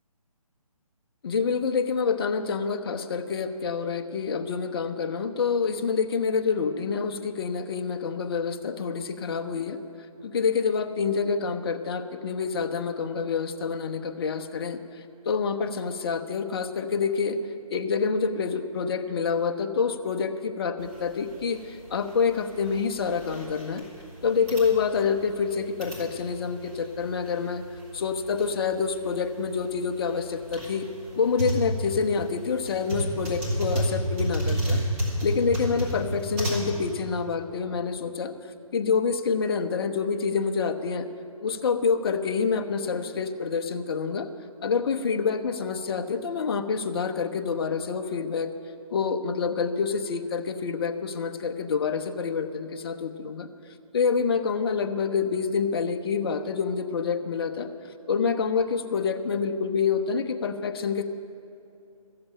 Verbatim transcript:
जी, बिल्कुल देखिए, मैं बताना चाहूँगा ख़ास करके अब क्या हो रहा है कि अब जो मैं काम कर रहा हूँ, तो इसमें देखिए मेरा जो रूटीन है उसकी कहीं न कहीं मैं कहूँगा व्यवस्था थोड़ी-सी ख़राब हुई है। क्योंकि देखिए जब आप तीन जगह काम करते हैं, आप कितनी भी ज़्यादा मैं कहूँगा व्यवस्था बनाने का प्रयास करें, तो वहाँ पर समस्या आती है। और ख़ास करके देखिए एक जगह मुझे प्रेज़ो प्रोजेक्ट मिला हुआ था, तो उस प्रोजेक्ट की प्राथमिकता थी कि आपको एक हफ़्ते में ही सारा काम करना है। तो देखिए वही बात आ जाती है फिर से कि परफेक्शनिज़्म के चक्कर में अगर मैं सोचता, तो शायद उस प्रोजेक्ट में जो चीज़ों की आवश्यकता थी, वो मुझे इतने अच्छे से नहीं आती थी और शायद मैं उस प्रोजेक्ट को एक्सेप्ट भी ना करता। लेकिन देखिए मैंने परफेक्शनिज़्म के पीछे ना भागते हुए मैंने सोचा कि जो भी स्किल मेरे अंदर है, जो भी चीज़ें मुझे आती हैं, उसका उपयोग करके ही मैं अपना सर्वश्रेष्ठ प्रदर्शन करूँगा। अगर कोई फीडबैक में समस्या आती है, तो मैं वहाँ पे सुधार करके दोबारा से वो फीडबैक को मतलब गलतियों से सीख करके फीडबैक को समझ करके दोबारा से परिवर्तन के साथ उतरूँगा। तो ये अभी मैं कहूँगा लगभग बीस दिन पहले की ही बात है जो मुझे प्रोजेक्ट मिला था। और मैं कहूँगा कि उस प्रोजेक्ट में बिल्कुल भी ये होता है ना कि परफेक्शन के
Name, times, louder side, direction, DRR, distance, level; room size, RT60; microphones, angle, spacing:
voice 1, 1.2-9.8 10.2-14.8 15.3-17.4 17.7-23.8 24.2-27.6 27.9-30.9 31.2-34.8 35.2-38.3 38.7-41.1 41.4-44.3 44.6-48.5 48.9-53.5 53.9-57.7 58.1-61.0, left 5 dB, 40° left, 6 dB, 0.8 m, -27 dB
sound 1, 20.8-36.9, equal, 25° right, 3.4 m, -32 dB
14.5 x 7.9 x 8.8 m, 2.8 s
hypercardioid pair, 155°, 19 cm